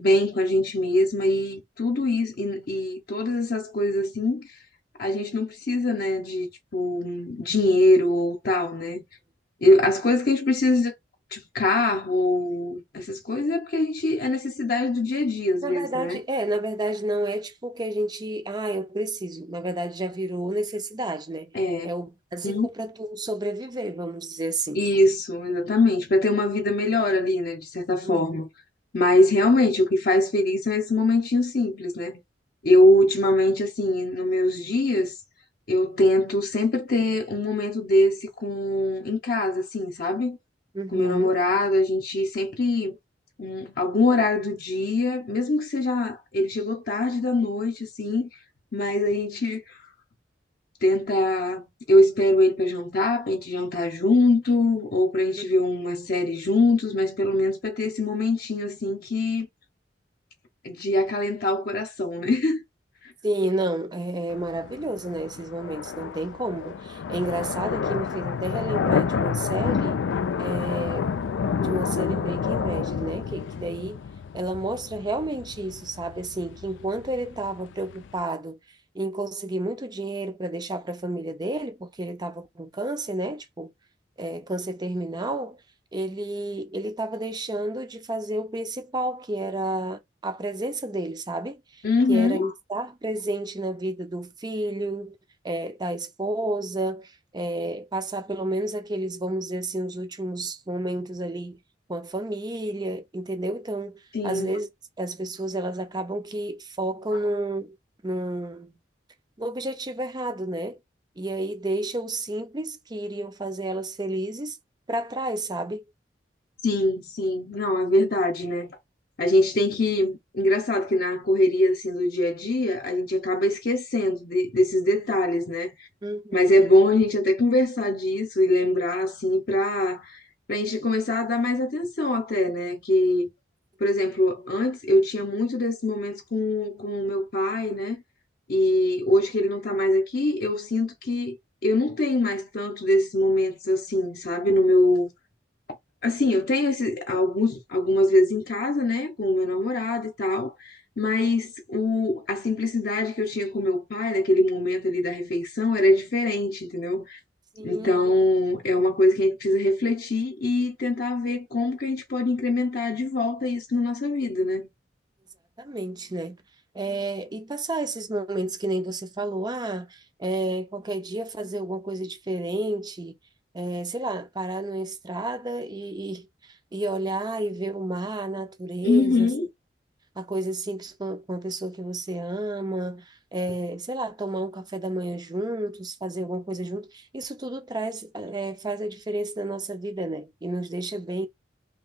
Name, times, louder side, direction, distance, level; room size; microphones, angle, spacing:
voice 1, 0.0-4.5 5.0-9.0 9.6-10.9 11.3-16.2 21.5-21.9 22.4-22.7 24.7-28.5 28.9-32.2 32.6-35.2 35.7-40.4 40.9-43.0 43.4-48.3 48.7-49.8 50.8-59.5 60.6-62.6 63.0-63.1 91.8-92.5 104.1-104.5 116.6-118.7 119.2-125.9 126.3-130.2 130.5-133.3 133.8-138.0 138.5-141.4 141.6-145.1 146.0-157.2 157.6-164.7 178.8-179.5, left 2 dB, 55° left, 0.7 m, -23 dB
voice 2, 15.6-21.5 21.8-24.8 28.0-28.2 40.7-41.3 55.4-55.5 63.2-70.0 70.4-71.1 71.6-74.0 74.3-83.7 84.2-85.6 85.9-95.2 95.4-101.6 101.9-104.7 105.0-107.8 108.0-108.7 109.4-110.8 111.2-114.6 114.9-115.8 126.0-126.6 157.5-158.1 165.6-166.4 166.7-173.2 173.5-179.3 180.2-191.3, right 1 dB, 25° right, 0.6 m, -31 dB
sound 1, 64.3-78.2, left 6 dB, 85° left, 0.4 m, -29 dB
2.9 x 2.8 x 3.9 m
head